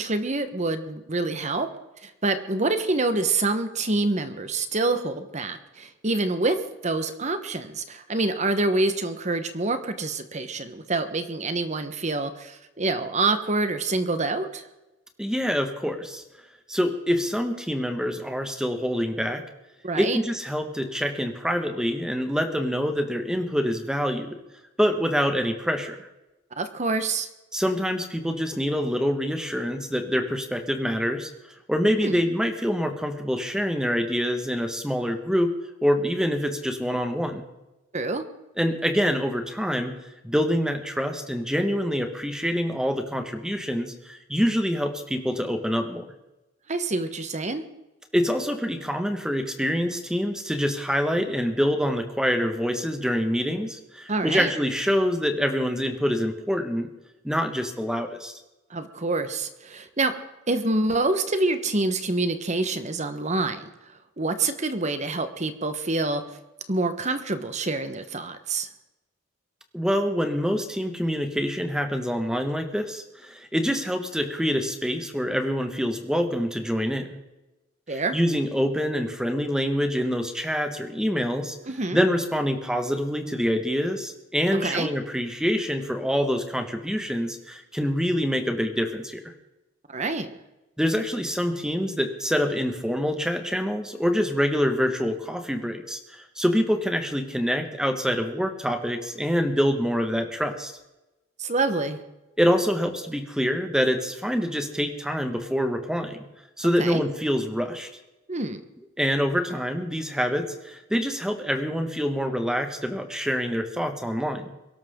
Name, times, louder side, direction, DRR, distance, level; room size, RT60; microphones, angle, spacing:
voice 1, 0.0-1.7 2.0-6.6 6.8-14.7 19.8-20.2 26.6-27.3 32.0-32.2 37.9-38.2 46.7-47.6 54.1-54.5 58.7-60.1 60.5-63.7 64.2-66.2 66.7-68.7 77.9-78.2 81.7-82.0 84.5-84.9 89.9-90.3 101.4-102.0 106.8-107.0 108.3-108.6, right 2 dB, 35° right, 9 dB, 1.2 m, -26 dB
voice 2, 15.2-16.2 16.7-19.4 19.9-24.4 24.8-26.1 27.5-31.3 31.7-35.5 35.8-37.4 38.6-40.0 40.2-46.0 48.1-56.9 57.2-58.3 69.7-77.1 77.9-81.5 81.9-89.3 90.8-100.7 102.4-106.2 106.6-107.9 109.0-114.5, equal, 5° right, 5 dB, 1.6 m, -26 dB
23.0 x 12.5 x 3.8 m, 1.0 s
head